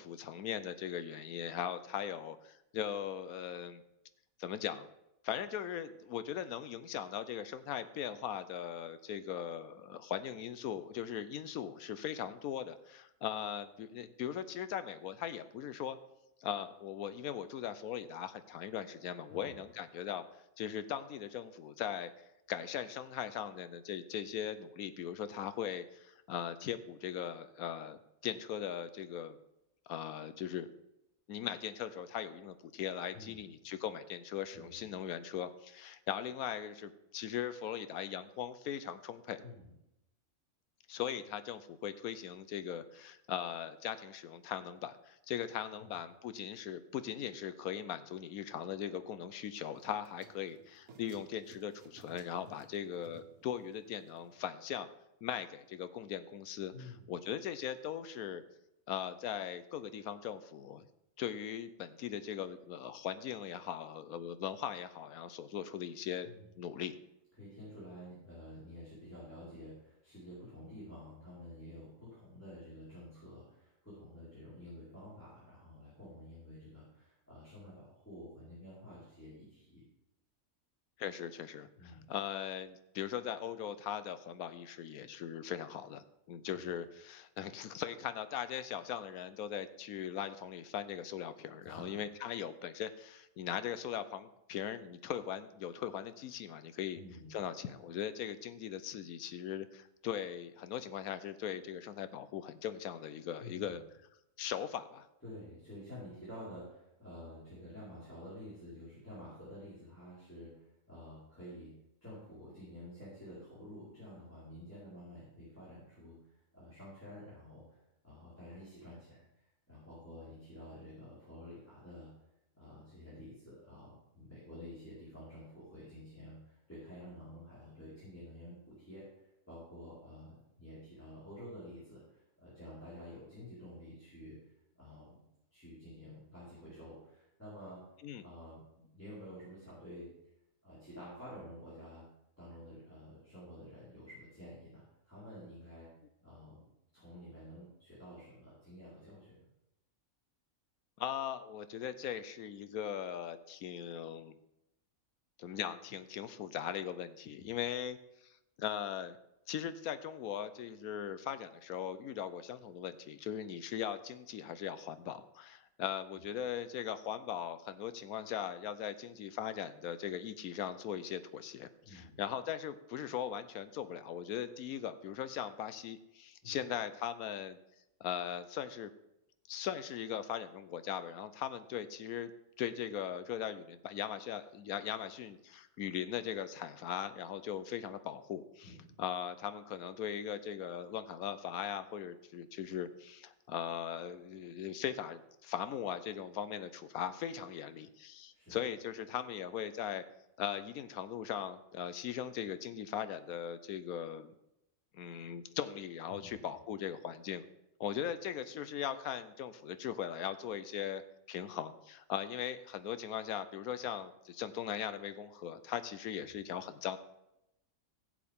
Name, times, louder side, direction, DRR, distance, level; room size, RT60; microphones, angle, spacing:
voice 1, 0.0-3.8 4.4-4.9 5.2-16.0 16.4-20.2 20.6-22.1 22.5-29.4 29.9-30.7 31.3-39.4 40.9-54.9 55.2-58.4 58.9-60.9 61.2-66.3 66.6-67.0 81.0-81.7 82.1-97.0 97.3-103.8 104.4-105.1 138.0-138.2 151.0-154.3 155.4-158.0 158.6-159.2 159.5-177.6 178.0-178.9 179.5-182.3 182.6-200.0 200.4-204.3 204.9-207.4 207.8-211.0 211.3-217.0, left 10 dB, 90° left, 12 dB, 1.1 m, -39 dB
voice 2, 19.3-19.7 33.1-33.4 34.5-34.8 39.4-39.7 45.8-45.9 56.7-57.1 66.2-66.5 67.4-79.8 81.8-82.0 86.5-86.7 91.6-92.0 96.9-97.3 103.4-103.8 105.2-111.7 112.0-117.8 118.0-122.1 122.5-134.4 134.8-135.2 135.5-137.8 138.2-140.1 140.6-142.0 142.4-145.9 146.2-146.7 146.9-149.5 157.4-157.5 171.8-172.2 176.4-176.6 188.6-188.9 198.3-198.6 206.1-206.5 216.3-216.4, left 1 dB, 10° left, -11 dB, 4.4 m, -50 dB
Adding Coal To Fireplace Fire., 49.7-54.5, right 5 dB, 85° right, 1.6 m, -60 dB
16.0 x 7.6 x 3.6 m, 0.87 s
omnidirectional pair, 1.5 m